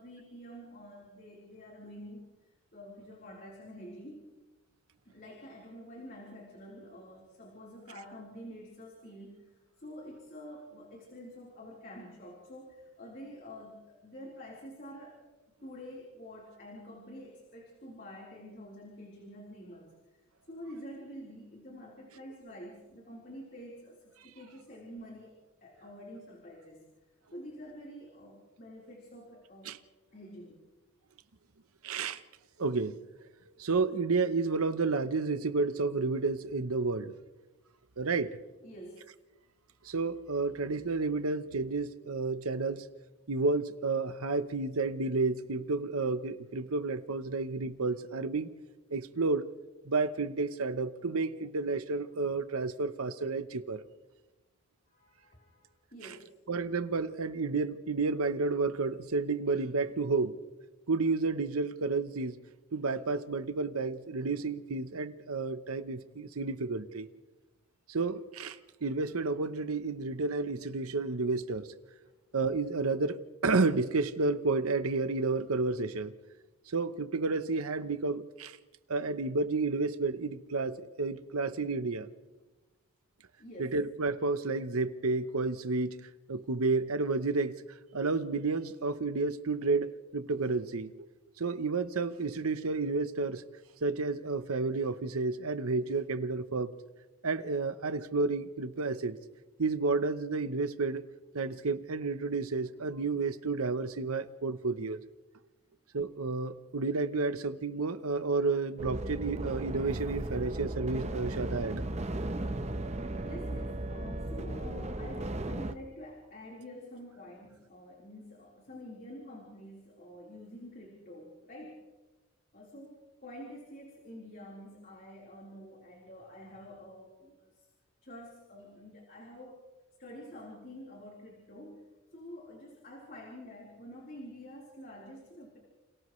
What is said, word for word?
three p m Uh, they, they are doing uh, future contracts and hedging. Like an automobile manufacturer, uh, suppose a car company needs a steel, so it's a experience of our cam shop. So uh, they uh, their prices are today what, and company expects to buy ten thousand kg in three months. So the result will be, if the market price rise, the company pays sixty kg saving money, uh, avoiding surprises. So these are very uh, benefits of uh, hedging. Okay, so India is one of the largest recipients of remittance in the world, right? Yes. So uh, traditional remittance changes uh, channels, involves uh, high fees and delays. Crypto uh, cryp- crypto platforms like Ripples are being explored by fintech startup to make international uh, transfer faster and cheaper. Yes. For example, an Indian Indian migrant worker sending money back to home could use the digital currencies to bypass multiple banks, reducing fees and uh, time if- significantly. So, investment opportunity in retail and institutional investors uh, is another discussional point at here in our conversation. So, cryptocurrency had become uh, an emerging investment in class in class in India. Retail Yes. platforms like Zeppay, CoinSwitch, uh, Kuber, and WazirX allows millions of Indians to trade cryptocurrency. So even some institutional investors, such as uh, family offices and venture capital firms, and uh, are exploring crypto assets. This broadens the investment landscape and introduces a new ways to diversify portfolios. So, uh, would you like to add something more, uh, or uh, blockchain i- uh, innovation in financial service, uh, Shada add? Yes, yes. Uh, so uh, I, I would like to add here some points. Uh, means uh, some Indian companies uh, using crypto, right? Uh, so CoinDeskX India means I uh, know, and uh, I have uh, s- just uh, and I have studied something about crypto. So uh, just I find that one of the India's largest crypto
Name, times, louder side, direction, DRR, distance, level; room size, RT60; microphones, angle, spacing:
voice 1, 0.0-4.3 5.0-15.2 15.6-19.9 20.5-26.8 27.3-29.7 30.1-30.6 38.6-39.1 47.2-47.3 54.9-56.4 83.4-83.7 113.0-121.8 122.5-127.7 128.0-129.6 130.0-135.6, equal, 40° left, -3 dB, 4.1 m, -48 dB
voice 2, 31.8-32.2 32.6-33.0 33.6-37.1 38.0-38.4 39.8-42.9 43.3-48.5 48.9-49.4 49.9-53.8 56.0-56.2 56.5-60.4 60.9-62.4 62.7-67.1 67.9-71.7 72.3-76.1 76.7-78.6 78.9-82.1 83.6-86.0 86.3-87.6 87.9-91.1 91.4-93.4 93.8-96.7 97.2-99.2 99.6-101.0 101.3-105.0 105.9-111.8, right 3 dB, 85° right, 11 dB, 0.9 m, -31 dB
Air Raid Soundscape, 108.8-115.7, right 1 dB, 30° right, 0.8 m, -36 dB
30.0 x 28.0 x 3.2 m, 1.1 s
head